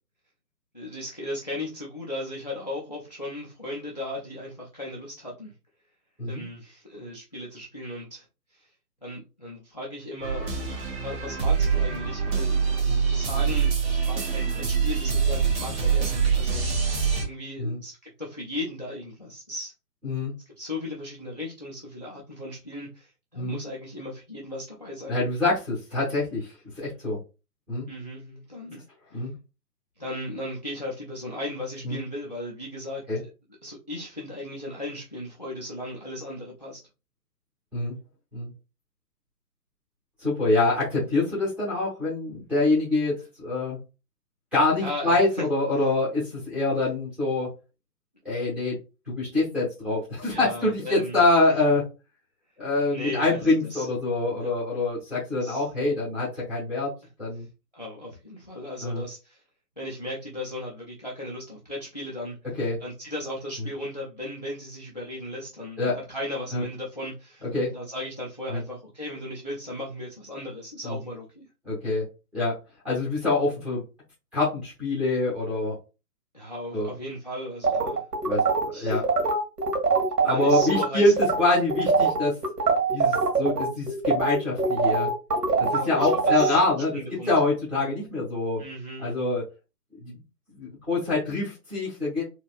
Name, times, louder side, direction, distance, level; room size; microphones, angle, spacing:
voice 1, 0.7-5.5 6.2-8.3 8.5-8.7 9.0-10.5 11.0-12.6 13.1-16.7 17.2-19.7 20.5-25.2 27.9-28.8 30.0-33.0 33.6-36.8 44.8-45.5 50.3-51.2 52.9-53.9 54.4-54.5 55.3-55.7 57.4-57.5 57.7-59.4 59.8-62.4 62.8-71.5 76.3-78.0 78.7-79.0 80.2-81.1 85.5-87.3 88.6-89.2, left 1 dB, 30° left, 0.4 m, -36 dB
sound 1, 10.2-17.2, right 6 dB, 35° right, 1.1 m, -25 dB
voice 2, 20.0-20.3 23.3-23.6 25.1-26.5 26.8-27.2 27.7-27.9 29.1-29.3 31.8-32.0 33.1-33.2 37.7-37.9 38.3-38.5 40.2-43.8 44.5-47.5 48.2-48.8 49.1-51.8 52.6-56.9 57.2-57.5 58.8-59.0 62.6-62.8 65.8-65.9 66.5-66.6 67.5-67.7 68.5-68.6 70.8-71.0 71.6-72.0 72.3-72.6 72.8-73.8 74.3-75.8 76.7-76.9 78.2-79.0 80.2-81.1 81.4-82.4 82.9-85.1 85.6-87.0 87.3-88.6 89.0-89.4 90.0-90.2 90.5-92.2, left 2 dB, 5° right, 0.8 m, -25 dB
sound 2, 77.6-80.9 81.2-81.4 81.7-86.5, right 4 dB, 75° right, 1.8 m, -23 dB
4.0 x 2.3 x 2.3 m
figure-of-eight pair, 140°, 48 cm